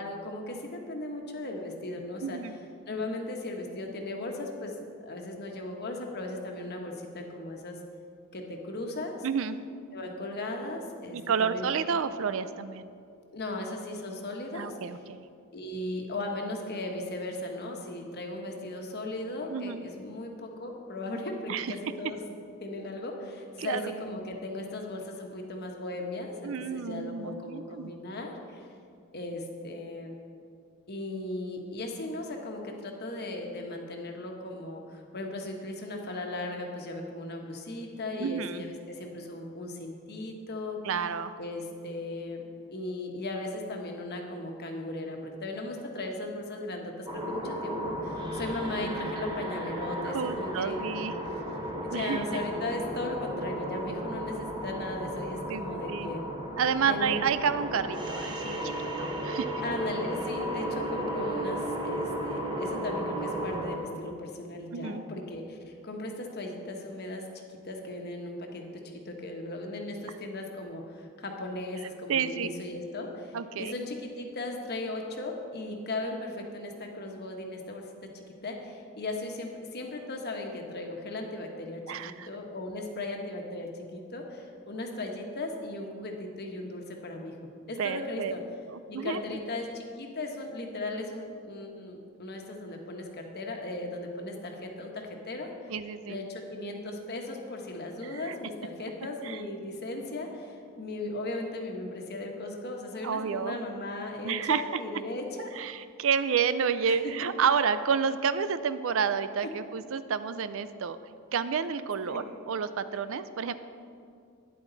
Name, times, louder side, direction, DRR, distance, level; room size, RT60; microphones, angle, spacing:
voice 1, 0.0-2.4 2.9-4.7 5.0-7.8 8.3-9.1 9.9-11.8 13.3-14.8 15.5-22.2 22.6-28.7 29.1-30.1 30.9-40.8 41.4-42.4 42.7-50.8 51.9-56.2 56.8-57.2 59.6-77.9 78.1-87.3 87.7-88.4 88.9-95.7 96.1-105.5 106.9-107.1 109.4-109.5 112.1-112.2, left 2 dB, 50° left, 2 dB, 1.3 m, -37 dB
voice 2, 2.2-2.5 9.2-9.6 11.1-12.9 14.5-15.2 19.5-19.8 21.5-21.7 23.6-23.9 26.4-27.9 38.2-38.6 40.8-41.3 50.1-51.1 51.9-52.2 55.5-56.1 56.6-59.5 64.7-65.0 72.1-72.5 73.3-73.7 81.9-82.3 87.8-88.3 88.7-89.2 95.7-96.2 98.0-98.4 99.2-99.4 103.0-103.6 104.2-104.8 105.6-111.0 111.3-113.5, right 6 dB, 65° right, 13 dB, 0.5 m, -30 dB
sound 1, 47.1-63.8, right 1 dB, 20° right, 1.2 m, -34 dB
12.0 x 9.9 x 4.0 m, 2.4 s
head